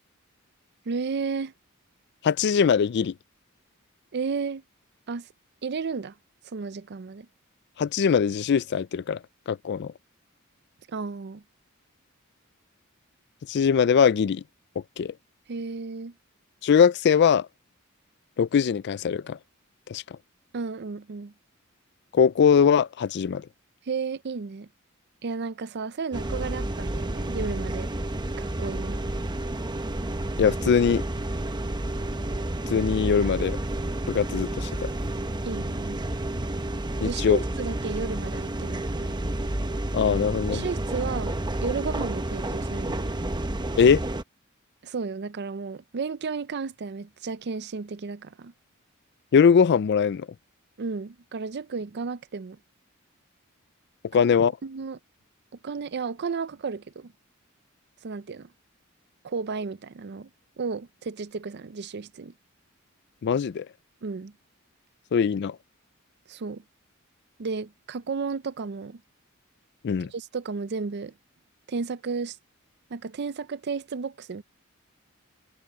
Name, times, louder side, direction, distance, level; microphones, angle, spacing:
voice 1, 0.9-1.5 4.1-4.6 5.1-5.3 5.6-6.1 6.4-7.3 10.9-11.4 15.5-16.1 20.5-21.3 23.9-24.7 25.2-27.9 28.4-29.0 35.4-36.0 37.0-39.2 40.5-43.1 44.8-48.5 50.8-52.6 54.1-54.2 54.6-55.0 55.6-57.1 58.0-58.5 59.2-60.3 60.6-62.3 64.0-64.3 66.3-66.6 67.4-69.0 70.1-71.1 71.7-72.4 72.9-74.4, right 4 dB, 50° right, 0.5 m, -33 dB
voice 2, 2.2-3.1 7.8-9.2 9.5-9.9 13.5-14.4 15.0-15.1 16.6-17.5 18.4-19.4 19.9-20.0 22.1-23.4 30.4-31.0 32.7-33.6 34.1-34.9 37.0-37.4 39.9-40.6 43.8-44.0 49.3-50.3 54.1-54.5 63.2-63.7 65.1-65.6 69.8-70.1, left 6 dB, 55° left, 0.4 m, -21 dB
sound 1, 26.1-44.2, right 1 dB, 20° right, 1.0 m, -30 dB
head